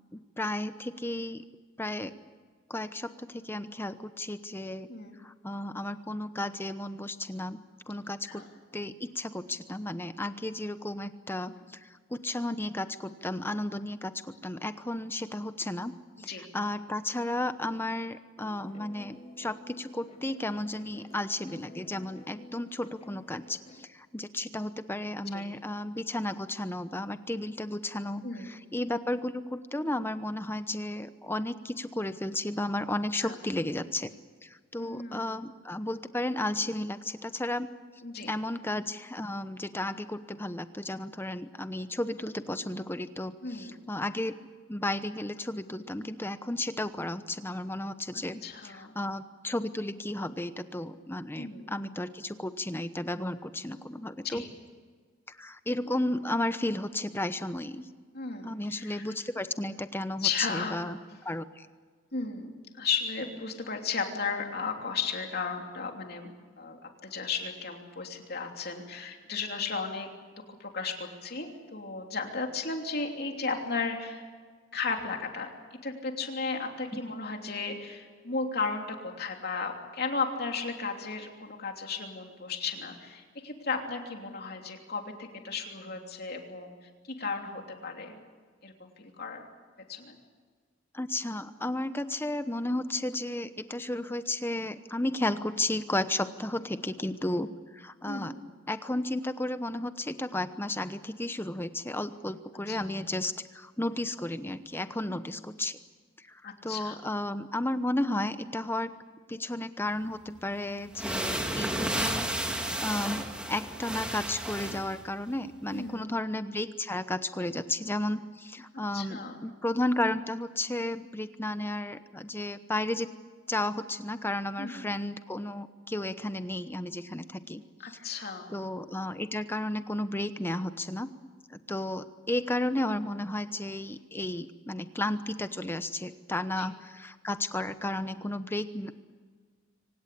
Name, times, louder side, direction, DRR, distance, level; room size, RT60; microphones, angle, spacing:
voice 1, 0.1-1.4 1.8-2.1 2.7-4.9 5.2-8.4 8.7-34.1 34.4-37.7 38.3-44.4 44.7-54.5 55.3-57.9 58.4-61.0 61.2-61.7 76.9-77.0 90.9-97.5 97.7-98.3 98.7-105.8 106.3-108.9 109.3-123.1 123.5-131.1 131.5-138.9, left 1 dB, 10° left, 11 dB, 0.9 m, -33 dB
sound 1, 18.4-23.8, left 1 dB, 30° left, 2.0 m, -50 dB
voice 2, 34.8-35.3 38.0-38.3 43.4-43.8 48.1-48.9 51.4-51.7 54.2-54.5 58.1-59.1 60.2-60.8 62.1-74.3 74.7-75.5 75.8-86.7 87.0-88.2 88.6-89.5 89.9-90.2 98.0-98.5 102.7-102.8 105.1-105.2 106.4-107.0 115.7-116.0 118.9-119.4 124.6-124.9 127.8-128.5 136.6-136.7, left 4 dB, 55° left, 3 dB, 3.1 m, -35 dB
sound 2, 110.3-110.4 110.8-115.0, right 1 dB, 5° right, 2.0 m, -32 dB
25.0 x 18.0 x 8.5 m, 1.5 s
head